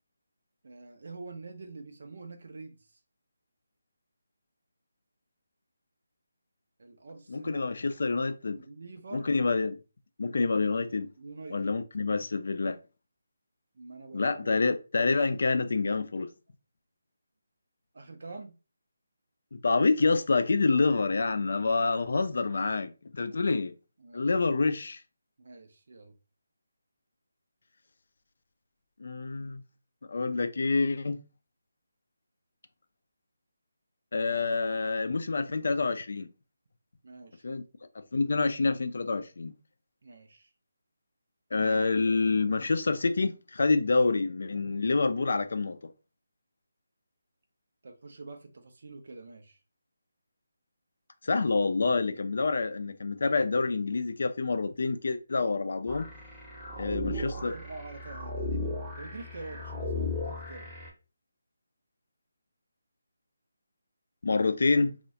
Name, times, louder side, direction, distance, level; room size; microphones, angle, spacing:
voice 1, 0.6-3.0 6.8-7.6 8.5-9.3 11.2-11.6 13.7-14.5 17.9-18.6 24.0-24.3 25.4-26.1 37.0-37.5 40.0-40.5 47.8-49.6 56.7-60.7, right 3 dB, 55° right, 0.4 m, -46 dB
voice 2, 7.3-8.6 9.1-9.8 10.2-11.1 11.5-12.8 14.1-16.3 19.5-23.7 24.1-25.0 29.0-29.6 30.1-31.2 34.1-36.3 37.4-37.6 38.1-39.5 41.5-45.8 51.2-56.1 56.8-57.5 64.2-65.0, left 3 dB, 60° left, 0.3 m, -27 dB
sound 1, 55.9-60.9, left 2 dB, ahead, 0.8 m, -36 dB
2.2 x 2.1 x 2.7 m
figure-of-eight pair, 155°, 0 cm